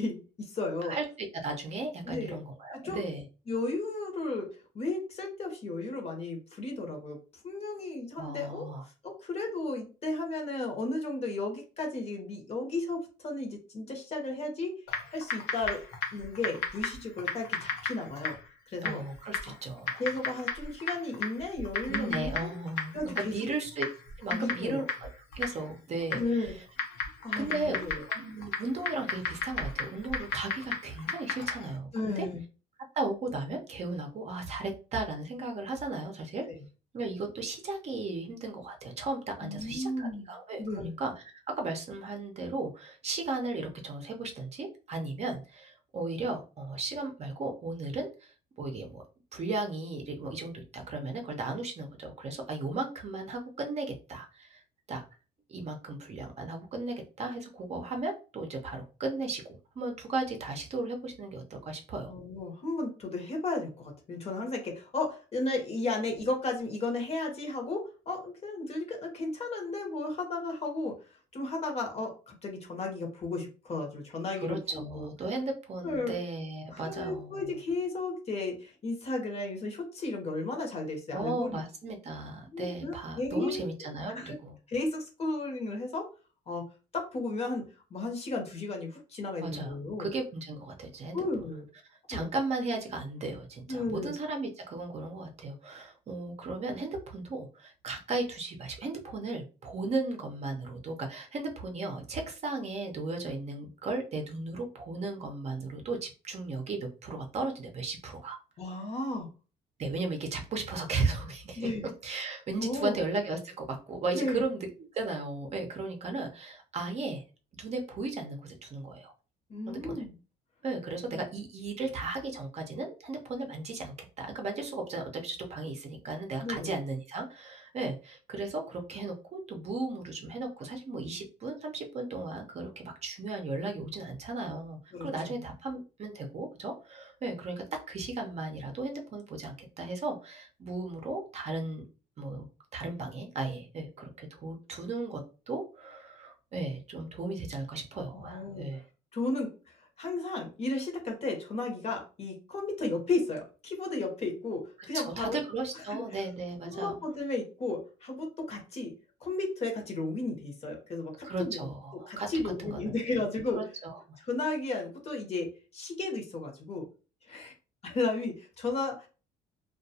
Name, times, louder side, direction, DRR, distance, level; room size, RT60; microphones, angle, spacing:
voice 1, 0.0-1.0 2.0-2.4 2.7-3.1 3.5-7.2 7.4-8.7 9.0-14.8 15.1-15.8 16.1-18.4 18.7-19.0 19.4-19.6 20.0-22.5 22.9-23.5 24.3-24.8 26.1-26.5 27.2-28.0 31.9-32.4 36.5-36.6 39.4-40.3 40.6-40.9 62.1-71.0 71.3-75.1 75.8-76.2 76.7-81.6 82.5-83.6 84.1-84.4 84.7-86.1 86.5-86.7 86.9-90.1 91.1-91.6 92.1-92.3 93.7-94.1 108.6-109.3 111.6-111.9 112.6-113.0 114.1-114.4 119.5-120.1 120.9-121.2 126.4-126.7 134.9-135.4 148.1-148.7 149.1-155.4 155.8-156.0 156.7-158.9 159.2-161.7 162.1-163.6 164.3-166.9 167.2-167.5 167.8-169.1, left 2 dB, 40° left, 3 dB, 0.9 m, -34 dB
voice 2, 0.8-3.2 8.2-8.8 18.8-20.0 21.9-23.8 24.2-25.1 25.3-26.6 27.4-27.8 28.1-32.2 32.9-36.5 36.9-49.0 49.3-54.6 54.9-55.0 55.5-59.4 59.8-62.1 74.3-77.6 81.1-84.6 89.4-91.2 91.9-108.4 109.8-111.7 112.0-114.7 114.9-117.2 117.6-119.1 119.7-120.0 120.6-141.8 142.2-142.5 142.7-148.8 154.9-157.0 161.2-162.3 162.6-162.9 163.6-164.2, right 3 dB, 40° right, 4 dB, 0.6 m, -36 dB
Typing, 14.9-31.8, left 4 dB, 80° left, 0.7 m, -36 dB
2.2 x 2.2 x 2.7 m, 0.33 s
cardioid pair, 110°, 17 cm